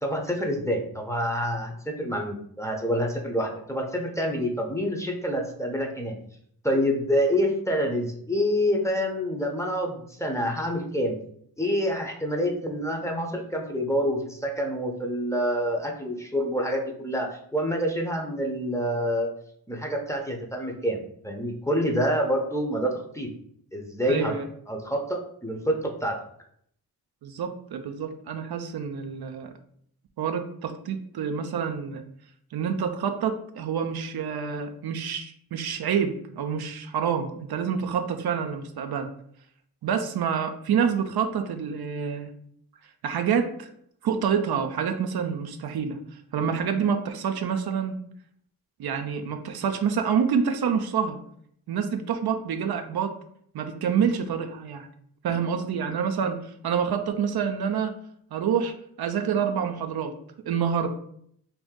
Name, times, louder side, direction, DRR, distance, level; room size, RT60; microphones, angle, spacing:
voice 1, 0.0-6.1 6.6-11.2 11.6-19.3 19.7-23.3 23.7-24.3 24.7-26.2, equal, 5° left, 1 dB, 0.7 m, -27 dB
voice 2, 24.1-24.5 27.2-29.5 30.2-32.0 32.5-39.1 39.8-42.3 43.0-43.7 44.0-46.0 46.3-48.0 48.8-51.2 51.7-53.1 53.5-54.9 55.2-58.0 58.3-60.1 60.5-60.9, right 7 dB, 70° right, 6 dB, 0.5 m, -27 dB
2.8 x 2.6 x 3.6 m, 0.66 s
cardioid pair, 65°, 38 cm